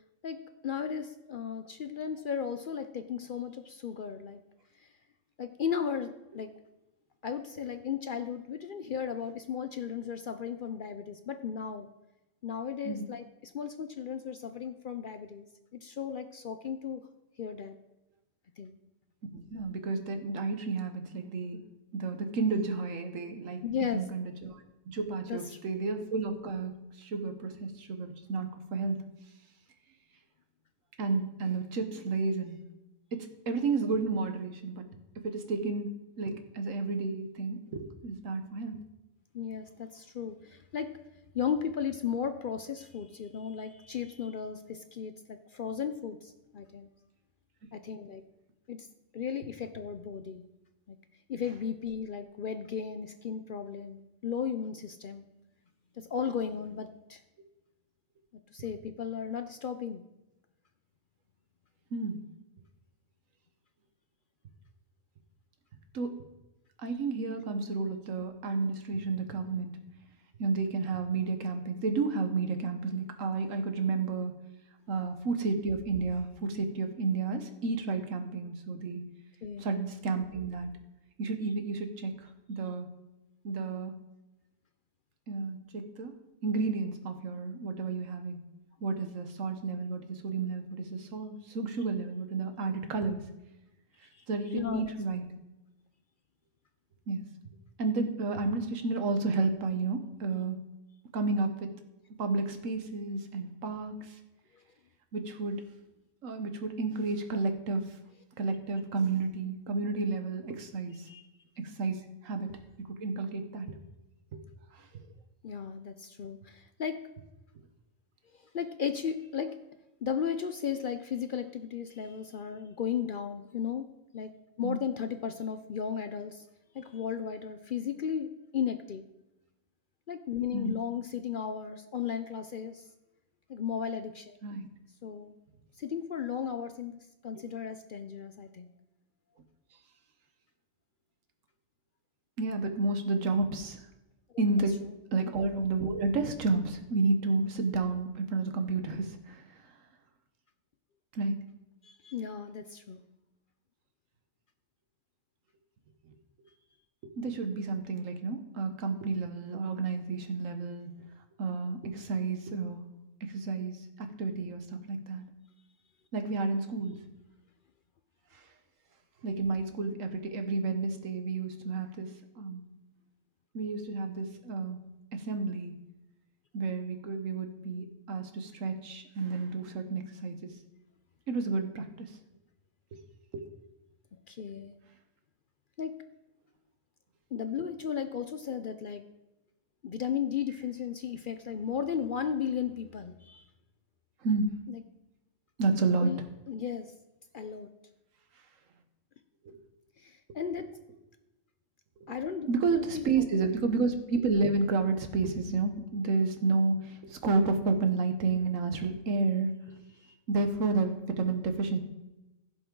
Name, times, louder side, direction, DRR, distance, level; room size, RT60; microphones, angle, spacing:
voice 1, 0.2-4.4 4.8-4.9 5.4-6.5 7.2-11.9 12.4-15.5 15.7-17.0 17.4-17.7 18.6-18.8 23.6-24.0 25.3-25.6 39.3-40.9 41.3-46.9 47.7-48.2 48.7-48.9 49.1-50.5 50.9-51.0 51.3-55.2 56.0-57.2 58.5-60.0 79.4-79.7 94.1-94.2 94.5-94.9 111.1-111.2 115.4-117.0 118.4-119.5 120.0-123.9 124.1-124.3 124.6-126.5 126.7-129.0 130.1-132.9 133.5-134.4 135.0-135.3 135.8-138.7 144.8-144.9 151.8-153.0 184.3-184.7 185.8-186.0 187.3-189.0 189.8-193.5 194.7-194.8 196.0-196.2 196.5-196.9 197.3-197.7 200.0-200.7 202.1-202.5 202.7-203.3 210.0-210.1, left 8 dB, 60° left, 9 dB, 0.6 m, -35 dB
voice 2, 19.3-21.6 21.9-23.6 23.9-29.0 31.0-32.6 33.1-38.8 61.9-62.2 65.9-66.2 66.8-69.8 70.4-74.3 74.9-79.0 79.6-80.7 81.2-82.9 83.4-84.0 85.3-86.1 86.4-88.4 88.8-93.2 94.3-95.2 97.1-97.3 97.8-100.7 101.1-101.7 102.2-104.1 105.1-105.6 106.2-108.0 108.4-111.1 111.6-113.8 114.3-114.4 114.7-115.1 124.6-124.8 130.5-130.8 134.4-134.7 142.4-143.9 144.4-144.8 145.1-149.4 151.1-151.4 156.0-156.1 157.2-160.9 161.4-162.8 163.2-165.3 166.1-167.0 169.2-172.6 173.5-174.8 175.1-175.7 176.5-180.6 181.3-182.1 183.3-183.4 194.2-194.5 195.6-196.1 199.4-199.6 202.0-202.1 202.5-209.5 210.3-211.8, right 4 dB, 90° right, 7 dB, 1.4 m, -31 dB
15.5 x 6.2 x 3.8 m, 0.99 s
omnidirectional pair, 1.3 m